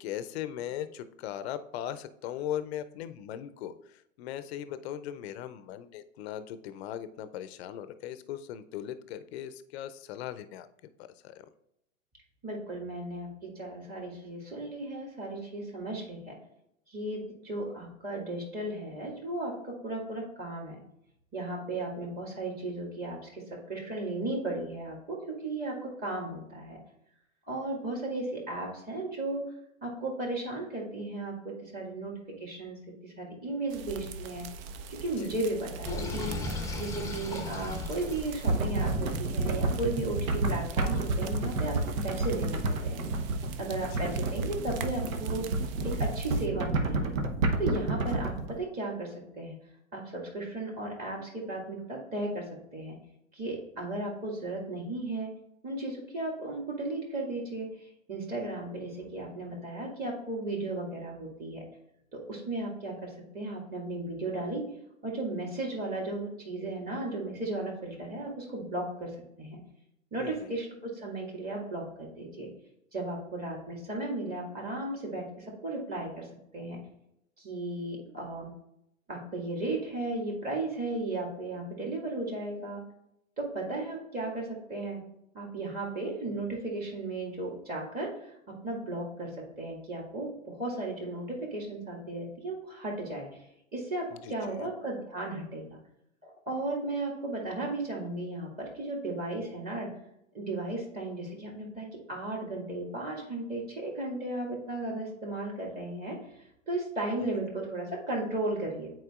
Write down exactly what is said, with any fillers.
कैसे मैं छुटकारा पा सकता हूँ और मैं अपने मन को मैं सही बताऊँ जो मेरा मन इतना जो दिमाग इतना परेशान हो रखा है इसको संतुलित करके इसका सलाह लेने आपके पास आया हूँ। बिल्कुल, मैंने आपकी चा सारी चीज़ें सुन ली है, सारी चीज़ें समझ ली है, कि जो आपका डिजिटल है, जो आपका पूरा-पूरा काम है, यहाँ पे आपने बहुत सारी चीज़ों की ऐप्स की सब्सक्रिप्शन लेनी पड़ी है आपको क्योंकि ये आपका काम होता है। और बहुत सारी ऐसी ऐप्स हैं जो आपको परेशान करती हैं, आपको इतने सारे नोटिफ़िकेशंस, इतनी सारी ईमेल्स भेजती हैं। क्योंकि मुझे भी पता है कि जैसे कि अ, कोई भी शॉपिंग ऐप होती है या कोई भी ओटीटी प्लेटफ़ॉर्म्स होते हैं, यहाँ पे आपको पैसे देने होते हैं। अगर आप पैसे देंगे तभी आपको एक अच्छी सेवा मिलेगी। तो यहाँ पर आप पता है क्या कर सकते हैं? आप सब्सक्रिप्शन और ऐप्स की प्राथमिकता तय कर सकते हैं कि अगर आपको ज़रूरत नहीं है उन चीज़ों की आप उनको डिलीट कर दीजिए। इंस्टाग्राम पे जैसे कि आपने बताया कि आपको वीडियो वगैरह होती है, तो उसमें आप क्या कर सकते हैं, आपने अपनी वीडियो डाली और जो मैसेज वाला जो चीज़ें है ना, जो मैसेज वाला फ़िल्टर है, आप उसको ब्लॉक कर सकते हैं। हुँ, हुँ। नोटिफ़िकेशन कुछ समय के लिए आप ब्लॉक कर दीजिए। जब आपको रात में समय मिले, आप आराम से बैठ के सबको रिप्लाई कर सकते हैं कि अ, आपका ये रेट है, ये प्राइस है, ये आपके यहाँ पे डिलीवर हो जाएगा। तो पता है आप क्या कर सकते हैं? आप यहाँ पे नोटिफ़िकेशन में जो जाकर अपना ब्लॉक कर सकते हैं कि आपको बहुत सारी जो नोटिफ़िकेशंस आती रहती हैं, वो हट जाए। इससे आपको जी, क्या जी। होगा, आपका ध्यान हटेगा। और मैं आपको बताना भी चाहूँगी यहाँ पर कि जो डिवाइस है ना, डिवाइस टाइम जैसे कि आपने बताया कि आठ घंटे, पाँच घंटे, छह घंटे आप इतना ज़्यादा इस्तेमाल कर रहे हैं, तो इस टाइम हुँ, हुँ। लिमिट को थोड़ा-सा कंट्रोल करिए।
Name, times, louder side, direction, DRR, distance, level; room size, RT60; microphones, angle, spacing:
voice 1, 0.0-10.7 11.0-11.5 35.2-35.3 43.8-44.2 70.2-70.6 94.1-94.7 107.3-107.4, left 11 dB, 50° left, 12 dB, 0.6 m, -39 dB
voice 2, 12.4-16.3 16.9-20.8 21.3-26.8 27.5-29.5 29.8-32.1 32.4-34.5 34.9-36.3 36.8-41.8 42.0-43.0 43.6-45.5 45.8-47.1 47.6-49.6 49.9-52.5 52.7-53.0 53.3-55.3 55.6-61.6 62.1-64.6 65.0-69.6 70.1-72.5 72.9-76.3 76.5-76.8 77.4-78.5 79.1-82.8 83.4-85.0 85.3-88.3 88.6-89.3 89.6-93.3 93.7-95.8 96.2-99.9 100.3-106.2 106.7-108.9, right 2 dB, 20° right, -2 dB, 1.9 m, -35 dB
sound 1, 33.7-46.5, right 5 dB, 45° right, 0.6 m, -44 dB
Sink (filling or washing), 35.8-38.6, left 2 dB, 10° left, 0.8 m, -36 dB
sound 2, 38.4-48.5, right 2 dB, 75° right, 1.1 m, -30 dB
9.1 x 4.4 x 2.4 m, 0.80 s
hypercardioid pair, 105°, 41 cm